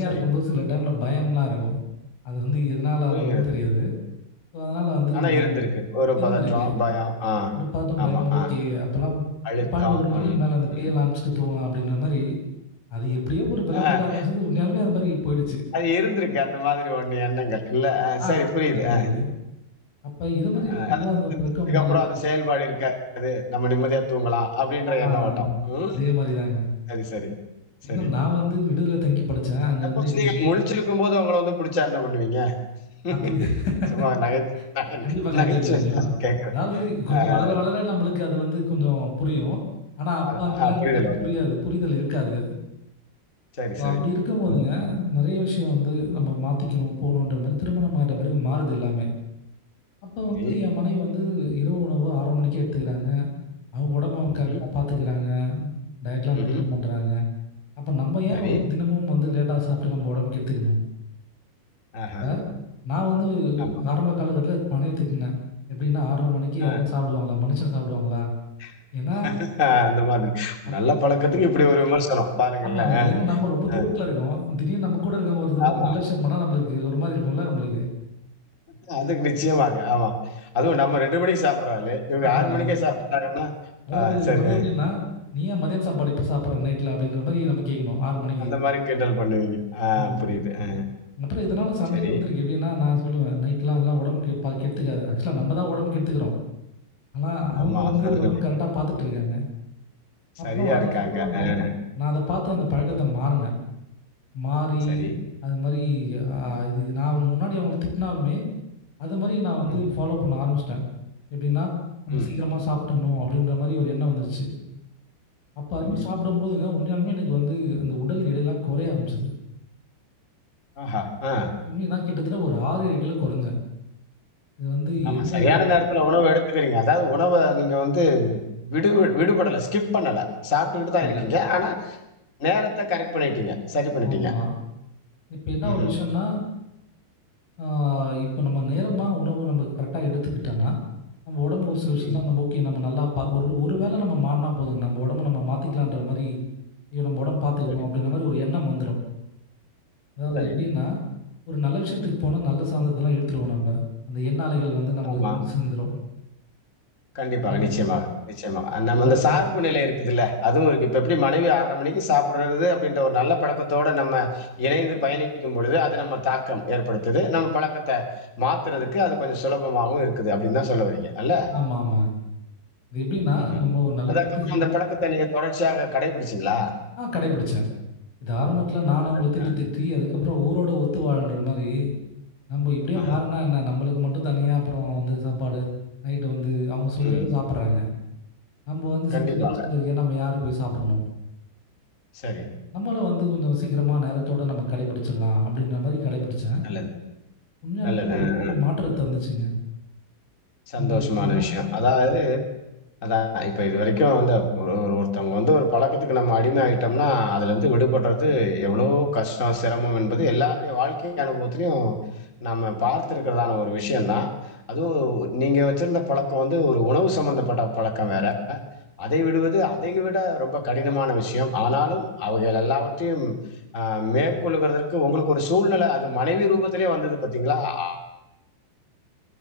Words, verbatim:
இருக்கும்போது சில டைம்ல பயம்லாம் இருக்கும். அது வந்து எதனால வரும்னு புரிகிறது. தெரியாது. ஸோ அதனால வந்து ஆனா நம்ம இருந்திருக்கு. ஒரு இருந்திருக்கு. பதற்றம், பயம். ஆ. ஒரு பதட்டம், ஆமா. பயம் ஆ. ஓகே. அப்பலாம் அழுத்தம். பன்னெண்டு, ஒரு மணிக்கு ம். மேல அந்த கையெல்லாம் அனுப்பிச்சுட்டு தூங்கலாம் அப்படின்ற மாரி, அது எப்படியோ ஒரு விதத்துல ஆ. அமைஞ்சது. உண்மையாலுமே அது மாரி போயிடுச்சு. அது இருந்திருக்கு அந்த மாதிரி ஒண்ணு எண்ணங்கள். இல்ல. அ ஆ சரி புரியுது. புரியுது, அ. புரியுது. அப்ப இது மாரி அ அது ஏதாவது ஒண்ணு இருக்கும்போது இதுக்கப்புறம் அந்த செயல்பாடு இருக்காது. நம்ம நிம்மதியா தூங்கலாம் அப்படின்ற ஆ எண்ண ஓட்டம். ம். அதே மாரி தாங்க. சரி, சரி, சரி. இன்னும் நான் வந்து விடுதில தங்கி படிச்சேன். அங்க வந்து சப்போஸ் நீங்க எங்களுக்கு முழிச்சிருக்கும்போது உங்கள வந்து புடிச்சா என்ன பண்ணுவீங்க? அது சும்மா நகை நகை கண்டிப்பா, கண்டிப்பா. நகைச்சுவைக்கு தான் கேட்கிறேன். அதாவது ஆ. கொஞ்சம் வளர வளர நம்மளுக்கு அது வந்து கொஞ்சம் புரியும். ஆனா அப்ப அந்த ஆ நேரத்துல புரிதல் அது வருது. புரியாது. புரிதல் இருக்காது. சரி, ஸோ சரி. அப்படி ம். இருக்கும்போதுங்க, நெறைய விஷயம் வந்து நம்ம மாத்திக்கணும், போணுன்ற மாரி திருமணம் ஆயிட்ட பிறகு மாறுது எல்லாமே. அப்ப வந்து சரி. என் மனைவி வந்து இரவு உணவு ஆறு மணிக்கே எடுத்துக்கிறாங்க. அவங்க உடம்ப அவங்க ம்ஹ்ம். கரெக்ட்டா பார்த்துக்கிறாங்க. டயட்லாம் ம்ஹ்ம். மெயின்டெயின் பண்றாங்க. அப்ப நம்ம ஏன் சரி. வந்து தினமும் வந்து லேட்டா சாப்பிட்டு நம்ம உடம்ப கெடுத்துக்கணும்? ஆஹா. இப்ப நான் வந்து ஆமா. ஆரம்ப காலகட்டத்தில மனைவிய திட்டினேன். எப்படின்னா ஆறரை மணிக்கு ஆ. யாராவது சாப்பிடுவாங்களா? மனுஷன் சாப்பிடுவாங்களா? ஏன்னா அந்த மாதிரி. நல்ல பழக்கத்துக்கு இப்படி ஒரு விமர்சனம் பாருங்களேன். ஆமாங்க. ஏன்னா நம்ம ரொம்ப அ. தூரத்தில இருக்கோம். திடீர்னு நம்ம கூட இருக்கவங்க ஒருத்தர் ஆமா. நிர்லட்சியம் பண்ணா நம்மளுக்கு ஒரு மாரி இருக்கும்ல நம்மளுக்கு. அதுக்கு நிச்சயமாக. ஆமா. அதுவும் நம்ம ரெண்டு மணிக்கு சாப்பிடுற ஆளு. இவங்க ஆறு ஆமாங்க. மணிக்கே சாப்பிட்டாங்கன்னா, ஆ அதாவது சரி. அதாவது எப்படின்னா, "நீ ஏன் மதியான சாப்பாடு இப்ப சாப்பிடுற நைட்ல?" அப்படின்ற மாரி நம்ம கேட்கணும் ஆறு மணிக்கு. அந்த மாரி கிண்டல் பண்ணுவீங்க. ஆ ஆமா. புரியுது. அ. அப்புறம் இதனால சண்டையே சரி. வந்திருக்கு. எப்படின்னா நான் சொல்லுவேன், "நைட்லாம் அதெல்லாம் உடம்புக்கு பா கெடுத்துக்காத." ஆக்சுவலா நம்ம தான் உடம்பு கெடுத்துக்கிறோம். ஆனா அவங்க ஆமா. வந்து உடம்பு கரெக்ட்டா பார்த்துட்டு இருக்காங்க. அப்புறம் சரியா இருக்காங்க. அதுக்கப்புறம் அ. நான் அத பார்த்து அந்த பழக்கத்த மாறுனேன். மாறி சரி. அது மாரி அ இது நான் முன்னாடி அவங்கள திட்டினாலுமே, அது மாரி நான் வந்து ம். ஃபாலோ பண்ண ஆரம்பிச்சுட்டேன். எப்படின்னா, நம்ம ம். சீக்கிரமா சாப்பிட்டுடணும் அப்படின்ற மாரி ஒரு எண்ணம் வந்துருச்சு. அப்ப அது மாரி ம். சாப்பிடும்போதுங்க உண்மையாலுமே எனக்கு வந்து அந்த உடல் எடைலாம் குறைய ஆரம்பிச்சது. ஆஹா! ஆ. எப்படின்னா கிட்டத்தட்ட ஒரு ஆறு, ஏழு கிலோ குறைஞ்சேன். இது வந்து ஆமா. எந்த சரியான நேரத்துல உணவு எடுத்துக்கிறீங்க. அதாவது உணவ நீங்க வந்து விடு விடுபடல. ஸ்கிப் பண்ணல. சாப்பிட்டுக்கிட்டு தான் பண்ணல. இருக்கீங்க. ஆனா நேரத்த கரெக்ட் பண்ணிட்டீங்க. சரி பண்ணிட்டீங்க. ஆமா. இப்ப என்ன ஒரு ம்ஹ்ம். விஷயம்னா, ஆ இப்ப நம்ம நேரமா உணவு நம்ம கரெக்ட்டா எடுத்துக்கிட்டோம்னா, நம்ம உடம்புல ஒரு சில ம். விஷயம்லாம் நம்ம ஓகே நம்ம நல்லா பா ஒரு ஒரு வேள நம்ம மாறுனா போதுங்க. நம்ம உடம்ப நம்ம மாத்திக்கலான்ற மாரி, ஐயோ! நம்ம உடம்ப சரி. பார்த்துக்கணும் அப்படின்ற மாரி ஒரு எண்ணம் வந்துரும். அதாவது சரி. எப்படின்னா, ஒரு நல்ல விஷயத்துக்கு போனா நல்ல சாதத்தெல்லாம் இழுத்துருவோம் நம்ப. அந்த எண்ண அலைகள் வந்து நம்மளுக்கு ஆமா. வந்து சேர்ந்துரும். கண்டிப்பாக. அது நிச்சயமாக, நிச்சயமாக. அ நம்ம அந்த அப்ப சார்பு நிலை இருக்குதுல்ல, அதுவும் இருக்கு. இப்ப எப்படி மனைவி ஆறரை மணிக்கு சாப்பிடுறது அப்படின்ற ஒரு நல்ல பழக்கத்தோட நம்ம இணைந்து பயணிக்கும் பொழுது, அது நம்ம தாக்கம் ஏற்படுத்துது. நம்ம பழக்கத்த மாத்துறதுக்கு அது கொஞ்சம் சுலபமாவும் இருக்குது. அப்படின்னு தான் சொல்ல வர்றீங்க. அல்ல? ஆமா, ஆமா. இது எப்படின்னா, ம்ஹ்ம். நம்ம ஒரு நல்ல அதற்கப்புறம் விஷயத்துக்கு அந்த பழக்கத்த நீங்க தொடர்ச்சியாக கடைபிடிச்சீங்களா? ஆ கடைபிடிச்சேன். இது ஆரம்பத்தில நானும் அவங்கள திட்டி, திட்டி அதுக்கப்புறம் ஊரோட ஒத்து வாழன்ற மாரி, நம்ம இப்படியே ஆஹா. மாறுனா என்ன? நம்மளுக்கு மட்டும் தனியா அப்புறம் வந்து சாப்பாடு, நைட்டு வந்து அவங்க சுவையா ம். சாப்பிடுறாங்க. நம்ம வந்து சிம்பிளா கண்டிப்பாக. வச்சுட்டு நம்ம யாரு போய் சாப்பிடணும்? சரி. நம்மளும் வந்து கொஞ்சம் சீக்கிரமா நேரத்தோட நம்ம கடைபிடிச்சிடலாம் அப்படின்ற மாரி கடைபிடிச்சேன். நல்லது, உண்மையாலுமே நல்லது. அது அ, பெரிய அ. மாற்றத்த தந்துச்சுங்க. அது சந்தோஷமான எப்படின்னா விஷயம். அதாவது அதான் இப்ப இதுவரைக்கும் வந்து ஒரு ஒரு ஒருத்தவங்க வந்து ஒரு பழக்கத்துக்கு நம்ம அடிமை ஆயிட்டோம்னா, அதுலருந்து விடுபடுறது எவ்வளோ கஷ்டம், சிரமம் என்பது எல்லாருடைய வாழ்க்கை அனுபவத்திலயும் நம்ம பார்த்திருக்கிறதான ஒரு விஷயம் தான். அதுவும் நீங்க வச்சிருந்த பழக்கம் வந்து ஒரு உணவு சம்மந்தப்பட்ட பழக்கம் வேற. அதை விடுவது அதை விட ரொம்ப கடினமான விஷயம். ஆனாலும் அவைகள் எல்லாவற்றையும் அ மேற்கொள்ளுகிறதற்கு உங்களுக்கு ஒரு சூழ்நிலை அது மனைவி ரூபத்திலே வந்தது பார்த்தீங்களா?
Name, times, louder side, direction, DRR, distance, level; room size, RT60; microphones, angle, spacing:
voice 1, 0.0-1.8 2.3-3.9 4.5-5.7 6.2-6.8 7.5-9.2 9.6-12.4 12.9-15.6 18.2-18.4 18.7-19.3 20.2-22.0 25.0-25.6 25.9-26.7 27.9-30.5 33.1-34.1 35.0-36.1 36.5-39.6 40.0-42.6 43.8-49.1 50.0-53.3 53.7-55.7 56.0-57.3 57.8-60.8 62.2-62.4 62.9-65.4 65.7-68.3 68.9-69.3 70.7-70.8 71.3-71.4 72.6-77.9 82.2-82.7 83.9-85.0 85.3-88.6 90.0-90.2 91.2-96.4 97.1-99.5 100.4-101.7 102.0-103.5 104.4-105.1 105.4-108.5 109.0-110.8 111.3-111.8 112.1-114.5 115.6-119.4 121.7-123.6 124.6-125.7 131.0-131.4 134.1-134.5 135.3-136.4 137.6-140.8 141.3-146.4 146.9-149.0 150.2-151.0 151.5-156.0 157.4-157.7 159.0-159.5 171.5-172.1 172.9-174.7 177.0-177.7 178.2-181.9 182.5-185.7 186.0-187.9 188.7-191.0 192.7-196.6 197.6-199.5 200.7-201.6, left 3 dB, 80° left, 3 dB, 9.0 m, -25 dB
voice 2, 3.1-3.6 5.1-7.5 8.0-8.5 9.4-10.4 10.7-10.9 13.7-14.0 15.7-19.1 20.7-21.0 21.3-21.4 21.7-26.0 26.9-27.4 27.9-28.1 29.8-32.5 33.0-33.4 34.0-34.5 34.7-35.1 35.3-36.5 37.1-37.5 40.2-41.2 43.6-44.0 44.5-44.6 50.3-50.6 54.4-54.7 56.4-56.7 58.3-58.6 61.9-62.2 63.6-63.7 66.6-66.8 68.6-68.7 69.2-73.1 73.7-73.9 75.6-75.9 78.9-80.1 80.4-83.5 83.9-84.6 88.4-90.8 91.9-92.2 97.5-98.3 100.4-101.7 104.9-105.2 109.7-109.9 112.1-112.3 115.8-116.0 120.8-121.5 125.0-132.0 132.4-134.3 135.6-135.9 142.0-142.2 147.7-147.8 150.3-150.6 155.0-155.4 157.1-168.1 168.4-171.5 173.3-173.6 174.1-176.7 179.1-179.6 183.0-183.2 187.0-187.3 189.1-189.7 192.2-192.5 196.6-196.9 197.8-198.5 200.7-202.4 203.0-212.0 212.4-214.3 214.7-218.6 219.0-223.4 223.7-228.0, left 3 dB, 20° left, 5 dB, 2.2 m, -23 dB
28.5 x 25.5 x 7.4 m, 0.89 s
omnidirectional pair, 5.5 m